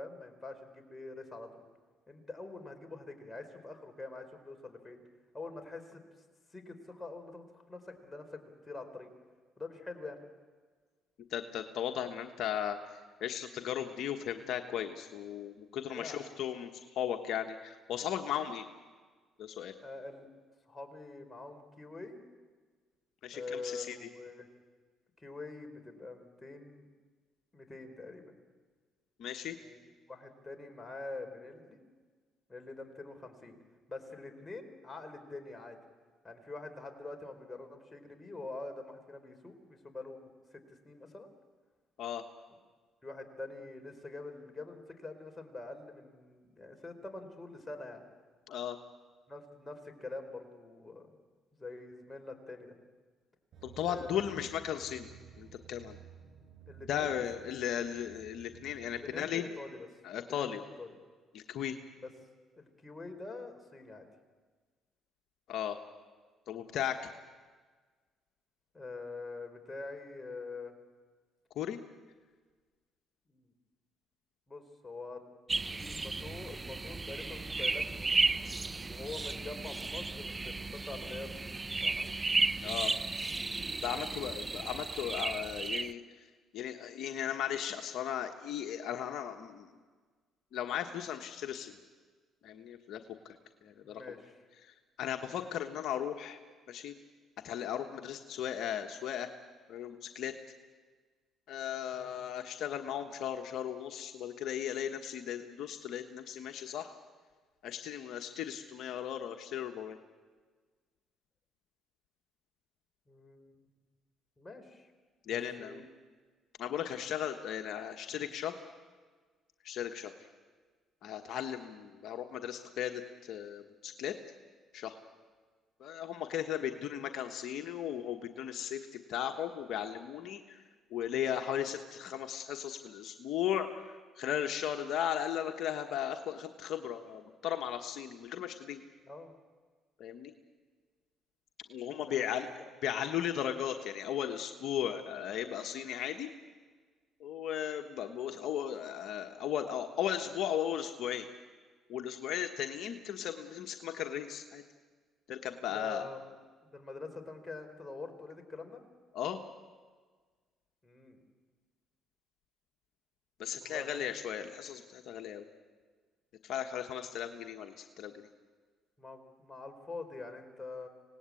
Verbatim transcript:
ما ينفعش تجيب ايه ريس على طول. انت اول ما هتجيبه هتجري، عايز تشوف اخره كام، عايز تشوف بيوصل لفين. اول ما تحس بسيكه ثقه، اول ما تاخد ثقه في نفسك تلاقي نفسك بتطير على الطريق، وده مش حلو يعني. انت انت واضح ان انت عشت التجارب دي وفهمتها كويس، ومن كتر ما شفته من صحابك يعني. هو صحابك معاهم ايه؟ ده سؤال. آه صحابي معاهم كي واي. ماشي. كام سي سي دي؟ كي واي بتبقى ميتين ميتين تقريبا. ماشي. واحد تاني معاه بنيلي، بنيلي ده ميتين وخمسين. بس الاتنين عقل الدنيا عادي يعني. في واحد لحد دلوقتي ما بيجربش يجري بيه، وهو اقدم واحد فينا بيسوق بيسوق بقاله ست سنين مثلا. اه في واحد تاني لسه جاب جاب الموتوسيكل قبلي مثلا بأقل من يعني ست تمن شهور لسنة يعني. اه نفس نفس الكلام برضو زي زميلنا التاني ده. طب طبعا دول مش مكن صيني اللي انت بتتكلم عنه ده. الاثنين يعني بينالي ايطالي، الكوي بس الكيوي ده صيني عادي. اه طب وبتاعك؟ آه بتاعي آه كوري. بص هو الباتو الباتو تقريبا ستايلات، وهو متجمع في مصر في القطع اللي هي اه ده عملته عملته آه يعني يعني يعني انا معلش اصل انا ايه انا انا لو معايا فلوس انا مش هشتري الصين فاهمني. ده فكك يعني، ده رقم. انا بفكر ان انا اروح ماشي اتعلم، اروح مدرسه سواقه سواقه موتوسيكلات، اشتغل معاهم شهر شهر ونص، وبعد كده ايه الاقي نفسي دوست لقيت نفسي ماشي صح، اشتري اشتري ستمية قراره، اشتري أربعمية. ماشي يعني. انا انا بقول لك هشتغل يعني هشترك شهر هشترك شهر هتعلم، هروح مدرسه قياده موتوسيكلات شهر. هم كده كده بيدوني المكن صيني، وبيدوني السيفتي بتاعهم، وبيعلموني، وليا حوالي ست خمس حصص في الاسبوع خلال الشهر ده. على الاقل انا كده هبقى اخدت خبره محترمه على الصيني من غير ما اشتريه. اه فاهمني. وهم بيعل... بيعلوا لي درجات يعني. اول اسبوع هيبقى صيني عادي، و اول اول اول اسبوع او اول اسبوعين، والاسبوعين التانيين تمسك بتمسك مكن ريس عادي، تركب بقى. ده المدرسه تم كده. انت دورت ولقيت الكلام ده؟ اه امم بس هتلاقيها غاليه شويه، الحصص بتاعتها غاليه قوي، تدفع لك حوالي خمسة آلاف جنيه ولا ستة آلاف جنيه مع مع الفاضي يعني. انت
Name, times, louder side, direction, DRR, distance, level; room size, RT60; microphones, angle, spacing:
voice 1, 0.0-1.6 2.1-5.0 5.3-6.0 6.5-9.1 9.6-10.2 15.8-16.3 19.8-20.3 20.7-22.2 23.3-24.5 25.2-26.9 27.5-28.3 29.5-29.8 30.1-31.8 32.5-33.6 33.9-35.8 36.2-41.3 43.0-48.0 49.3-51.2 51.5-52.7 53.8-54.3 56.7-57.5 58.8-59.9 60.3-60.9 62.0-62.1 62.6-64.1 68.7-70.7 73.3-73.5 74.5-75.2 75.7-78.1 78.8-82.1 83.9-84.0 93.8-94.4 101.9-102.1 113.1-113.5 114.4-114.9 115.2-115.8 139.0-139.3 142.0-142.3 155.7-156.4 156.6-158.8 160.8-161.2 163.6-164.1 169.0-170.9, left 3 dB, 20° left, 4 dB, 4.3 m, -45 dB
voice 2, 11.3-18.6 19.4-19.7 23.2-24.1 29.2-29.6 42.0-42.2 48.5-48.8 53.6-55.1 55.4-56.0 56.9-59.4 60.0-60.6 61.3-61.7 65.5-65.8 66.5-67.0 71.5-71.8 82.6-82.9 83.8-86.3 86.5-89.7 90.5-91.8 92.4-93.4 93.6-94.0 94.6-96.4 96.7-96.9 97.4-99.3 99.7-100.3 101.5-107.0 107.6-110.0 115.3-115.8 116.6-118.6 119.6-120.1 121.0-124.1 124.7-125.0 125.8-130.6 130.9-138.8 140.0-140.3 141.7-146.3 147.2-151.3 151.9-154.6 155.3-156.1 159.1-159.4 163.4-165.4 166.4-168.3, left 10 dB, 70° left, 5 dB, 1.3 m, -36 dB
sound 1, 53.5-59.4, right 7 dB, 65° right, 7.3 m, -55 dB
sound 2, 75.5-85.9, right 3 dB, 25° right, 0.7 m, -34 dB
26.0 x 19.0 x 8.6 m, 1.5 s
supercardioid pair, 75°, 0 cm